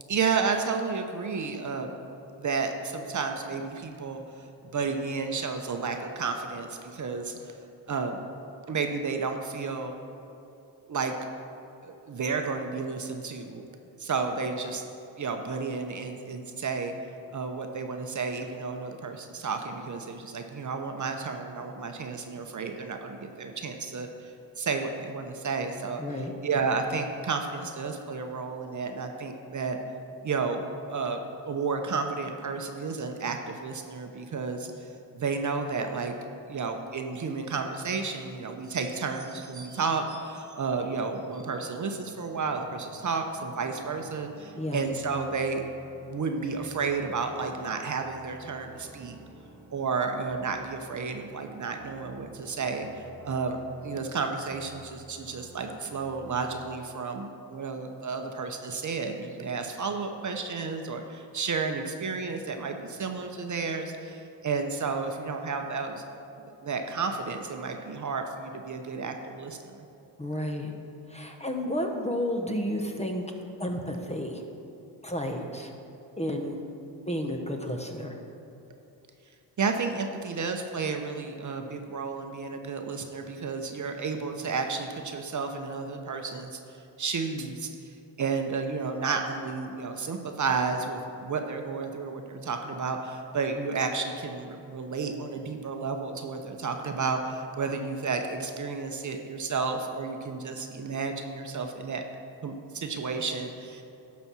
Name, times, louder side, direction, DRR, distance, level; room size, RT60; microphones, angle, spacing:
voice 1, 0.1-1.9 2.4-4.2 4.7-7.3 7.9-8.2 8.7-9.9 10.9-11.1 11.8-13.7 14.0-14.8 15.2-16.9 17.3-26.0 26.4-29.8 30.2-30.6 30.9-34.9 35.1-36.1 36.5-45.6 46.0-49.2 49.7-66.0 66.4-69.9 79.6-86.6 87.0-87.7 88.2-102.0 102.4-103.8, right 4 dB, 40° right, 5 dB, 0.8 m, -32 dB
voice 2, 26.0-26.3 44.6-44.8 70.2-70.7 71.1-73.2 73.6-74.4 75.0-75.7 76.2-76.6 77.1-78.1, equal, 15° left, 3 dB, 0.9 m, -31 dB
sound 1, 40.8-56.8, right 2 dB, 20° right, 1.9 m, -52 dB
11.5 x 4.2 x 6.1 m, 2.8 s
cardioid pair, 75°, 45 cm